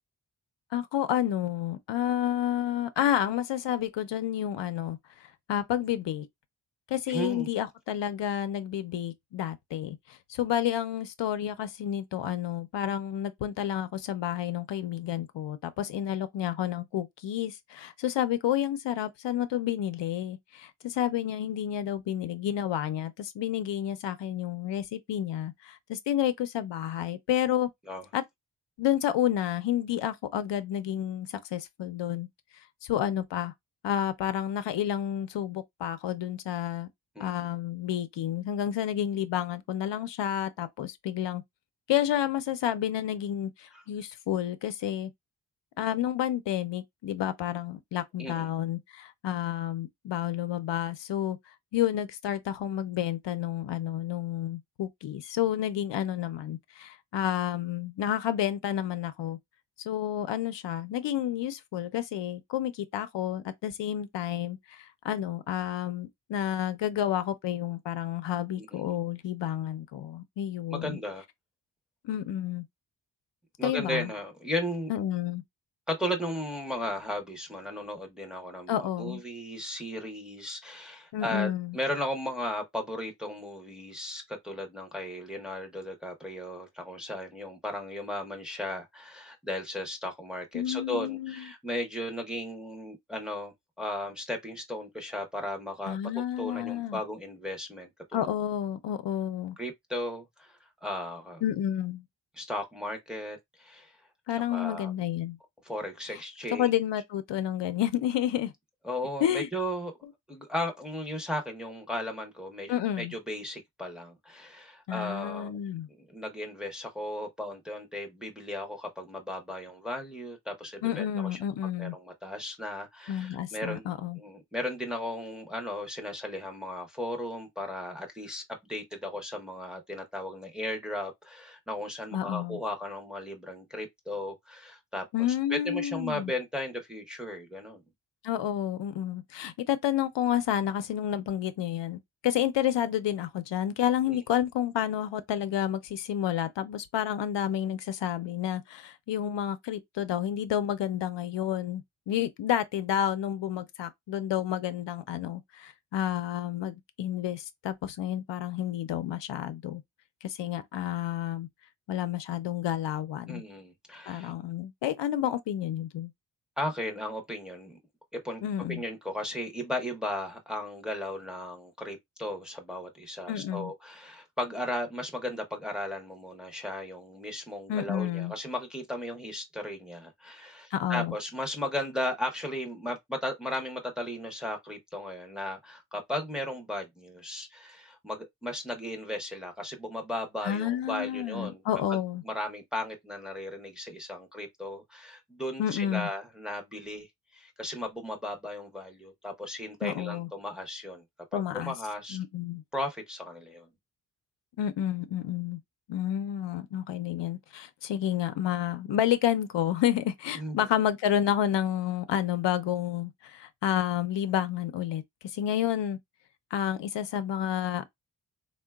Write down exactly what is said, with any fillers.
Ako ano, ah, ah, ang masasabi ko diyan yung ano, ah, pagbe-bake. Kasi Hmm. hindi ako talaga nagbe-bake dati. So, bale ang istorya kasi nito ano, parang nagpunta lang ako sa bahay nung kaibigan ko tapos inalok niya ako ng cookies. So, sabi ko, "Uy, ang sarap, saan mo 'to binili?" Ta's sabi niya hindi niya daw binili, ginawa niya ta's binigay niya sa'kin yung recipe niya ta's tinry ko sa bahay. Pero Oo. at dun sa una, hindi ako agad naging successful dun. So, ano pa, ah, parang nakailang subok pa ako dun sa, Mm. um, baking hanggang sa naging libangan ko na lang siya tapos biglang kaya siya masasabi na naging useful kasi, um, nung pandemic 'di ba parang Mm. lockdown, um, bawal lumabas. So, yun nag-start akong magbenta nung ano, nung cookies. So, naging ano naman, um, nakakabenta naman ako. So, ano siya, naging useful kasi kumikita ako at the same time ano, um, nagagawa ko pa yung parang hobby ko o Mm. libangan ko, ayun. Maganda. Mm. Kayo Maganda yun, ba? ah, yun Mm. katulad nung mga hobbies mo nanonood din ako ng mga Oo. movies, series at Mm. meron akong mga paboritong movies katulad ng kay Leonardo DiCaprio na kung saan yung parang yumaman siya dahil sa stock market. So dun Hmm. medyo naging ano, um, stepping stone ko siya para maka matututunan yung Ah. bagong investment katulad Oo, oo. crypto, ah, Mm. stock market, Parang tsaka maganda yan. forex Gusto ko din exchange. matuto ng ganyan, eh. Oo, medyo, ah, yung sa'kin yung kaalaman ko med Mm. medyo basic pa lang. Ah, Ah. nag-invest ako paunti-unti, bibili ako kapag mababa yung value tapos ibebenta ko Mm, siya kapag mm. merong mataas na. Mataas na, Meron oo. hmm, meron din akong ano, sinasalihang mga forum para at least updated ako sa mga tinatawag na airdrop na kung saan Oo. makakakuha ka ng mga libreng crypto tapos puwede mo siyang Hmm. mabenta in the future, gano'n. Oo, mm. Itatanong ko nga sana kasi nung nabanggit niyo yan, kasi interesado din ako diyan kaya lang hindi Mm. ko alam kung paano ako talaga magsisimula tapos parang ang daming nagsasabi na yung mga crypto daw hindi daw maganda ngayon. Di dati daw nung bumagsak dun daw magandang ano, ah, mag-invest tapos ngayon parang hindi daw masyado. Kasi nga, um, wala masyadong galawan. Mm. Parang eh, ano bang opinyon niyo dun? Akin ang opinyon, ipon Hmm. opinyon ko kasi iba-iba ang galaw ng crypto sa bawat isa. Mm. So, pag-ara mas maganda pag-aralan mo muna siya, yung mismong galaw niya Mm. kasi makikita mo yung history niya. Oo. Tapos mas maganda actually ma mata maraming matatalino sa crypto ngayon na kapag merong bad news, mag mas nag-i-invest sila kasi bumababa yung value Ah, nun kapag oo. maraming pangit na naririnig sa isang crypto, dun Mm. sila na bili kasi ma bumababa yung value tapos hintayin nilang Oo. tumaas yun. Kapag Tumaas, tumaas, mm. profit sa kanila yun. Mm, mm. Hmm, okey din yan. Sige nga ma balikan ko. Baka magkaroon ako ng ano, bagong, um, libangan ulit. Kasi ngayon ang isa sa mga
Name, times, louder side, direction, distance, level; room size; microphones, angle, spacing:
voice 1, 0.7-5.0 5.5-6.2 6.9-27.7 28.1-28.2 28.8-32.3 32.8-33.5 33.8-36.9 37.2-41.4 41.9-45.1 45.8-51.4 51.7-59.4 59.9-71.0 72.0-72.7 73.6-74.1 74.9-75.4 78.7-79.2 81.1-81.8 90.5-91.5 95.9-97.0 98.1-99.6 101.4-102.0 104.3-105.4 106.5-108.5 109.2-109.5 112.7-113.1 114.9-115.9 120.8-121.9 123.1-124.2 132.1-132.6 135.1-136.3 138.2-159.8 160.2-161.5 161.9-163.4 164.1-166.1 168.4-168.8 173.3-173.7 177.7-178.3 180.7-181.1 190.4-192.2 195.6-196.1 199.8-200.3 201.3-201.7 202.1-202.6 204.6-205.6 205.9-215.0 215.3-216.0 216.5-217.8, left 11 dB, 90° left, 0.6 m, -30 dB
voice 2, 7.1-7.5 27.9-28.0 37.2-37.3 43.7-43.8 48.2-48.5 68.6-68.9 70.7-71.2 73.6-74.9 75.9-96.0 96.4-98.3 99.6-101.4 102.4-104.0 104.3-104.9 105.6-106.7 108.8-109.9 110.3-115.5 116.0-121.1 121.8-128.4 128.7-135.0 135.5-137.8 144.1-144.2 163.3-164.3 166.6-167.8 168.1-168.4 168.7-191.6 191.9-192.0 192.2-197.1 197.3-201.0 201.3-202.2 202.7-203.7 210.3-210.7, left 1 dB, ahead, 0.6 m, -36 dB
3.7 x 2.2 x 2.2 m
wide cardioid pair, 175°, 42 cm